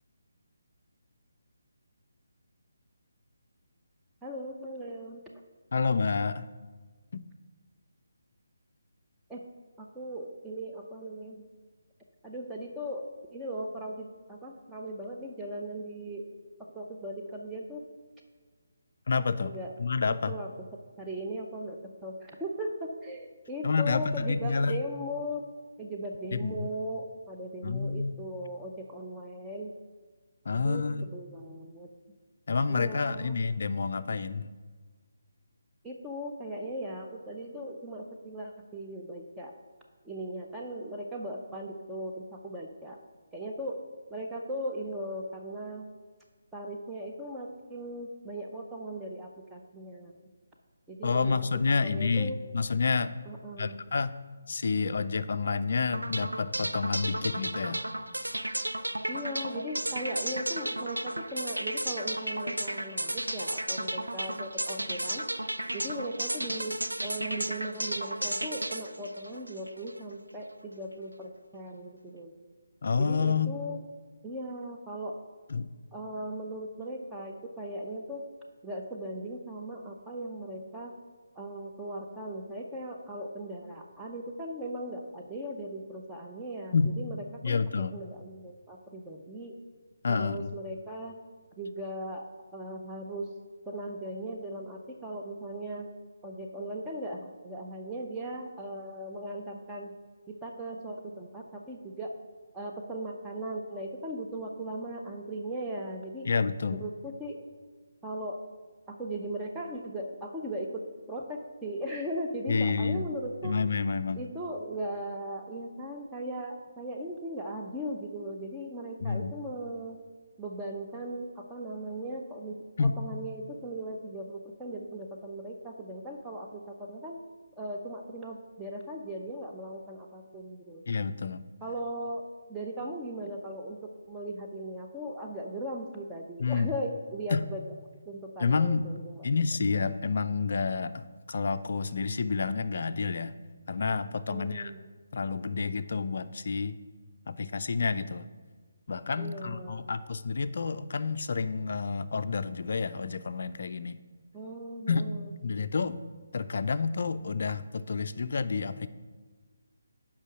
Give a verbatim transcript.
Halo, malam. Halo Mbak. Eh, aku ini apa namanya? Aduh, tadi tuh ini loh crowded apa? Ramai banget nih jalanan di waktu aku balik kerja tuh Kenapa tuh? agak Emang ada apa? kesel aku. Hari ini aku agak kesel. Emang Itu ada apa tadi di kejebak jalan? demo, kejebak demo, Demo. ada demo itu Hmm. ojek online. Aduh, Ah, sebel banget. emang Iya, mereka ini demo ngapain? itu kayaknya ya aku tadi itu cuma sekilas sih baca ininya kan mereka bawa spanduk tuh terus aku baca kayaknya tuh mereka tuh ini loh karena tarifnya itu makin banyak potongan dari aplikasinya jadi Oh, dari maksudnya aplikatornya ini, itu maksudnya eh, uh-uh. apa si ojek online-nya dapat potongan dikit gitu ya? Iya, jadi kayaknya tuh mereka tuh kena. Jadi kalau misalnya mereka narik ya atau mereka dapat orderan, jadi mereka tuh di eh, yang diterima di mereka tuh kena potongan dua puluh sampai tiga puluh persen gitu loh. Jadi itu Oh, iya kalau eh, menurut mereka itu kayaknya tuh nggak sebanding sama apa yang mereka eh, keluarkan. Misalnya kayak kalau kendaraan itu kan memang nggak ada ya dari perusahaannya ya. Jadi mereka kan iya pakai betul. kendaraan mereka pribadi. Terus Ah, mereka juga eh, harus tenaganya dalam arti kalau misalnya ojek online kan nggak nggak hanya dia eh, mengantarkan kita ke suatu tempat, tapi juga eh, pesan makanan. Nah, itu kan butuh waktu lama antrinya ya. Jadi iya betul. menurutku sih kalau aku jadi mereka juga aku juga ikut protes sih. Jadi Iya, iya, soalnya iya. menurutku Emang, emang, emang, emang. itu nggak iya kan kayak kayak ini sih nggak adil gitu loh. Jadi mereka itu Hmm. membebankan apa namanya komis- potongannya itu senilai tiga puluh persen dari pendapatan mereka. Sedangkan kalau aplikatornya kan eh, cuma terima beres saja dia nggak melakukan apapun gitu. Iya betul. Kalau dari kamu gimana kalau untuk melihat ini? Aku agak geram sih tadi Hmm. lihat baca tuntutannya Emang itu dari ini sih ya, emang nggak, kalau aku sendiri sih bilangnya nggak adil ya, karena potongannya Hmm, terlalu gede gitu buat si aplikasinya gitu. Bahkan kalau benar. aku sendiri tuh kan sering eh, order juga ya ojek online kayak gini. Hmm, hmm, Dan itu terkadang tuh udah ketulis juga di aplikasi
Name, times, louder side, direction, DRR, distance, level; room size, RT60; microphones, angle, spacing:
voice 1, 4.2-5.2 9.3-9.4 9.8-11.4 12.2-13.1 13.3-16.3 16.7-17.8 19.4-19.7 20.3-20.5 21.0-25.4 25.8-29.7 30.5-31.9 32.7-33.4 35.8-39.5 40.0-43.0 43.3-43.8 44.1-45.9 46.5-50.1 50.9-52.4 53.3-53.8 59.1-65.2 65.7-72.3 73.0-73.8 74.2-75.2 75.9-78.2 78.6-80.9 81.4-87.2 87.4-87.6 87.9-89.6 90.1-91.2 91.6-92.3 92.5-93.3 93.7-95.9 96.2-99.9 100.4-102.1 102.5-106.3 106.7-107.4 108.0-108.4 108.9-110.8 111.1-113.5 114.1-120.0 120.4-127.2 127.6-130.8 131.6-132.2 132.5-137.6 138.1-139.3 144.3-144.8 149.2-149.9 154.3-155.3, right 1 dB, 5° right, -2 dB, 0.5 m, -38 dB
voice 2, 5.7-6.5 7.1-7.3 19.1-19.5 19.8-20.3 23.6-24.8 26.3-26.7 27.6-28.2 30.5-31.1 32.5-34.5 51.0-53.2 53.6-54.1 54.5-57.8 72.8-73.5 75.5-75.7 86.7-86.9 87.4-87.9 90.0-90.5 106.2-106.8 112.5-113.0 113.4-114.2 119.0-119.3 122.8-123.0 130.9-131.4 136.4-136.7 137.3-137.4 138.4-138.9 139.2-143.3 143.7-144.7 145.1-146.8 147.3-148.3 148.9-154.0 154.9-155.1 155.4-156.0 156.3-158.9, left 4 dB, 55° left, 13 dB, 0.3 m, -29 dB
sound 1, 55.9-70.0, right 1 dB, 85° right, 0.4 m, -33 dB
5.4 x 5.1 x 6.1 m, 1.4 s
figure-of-eight pair, 150°, 0 cm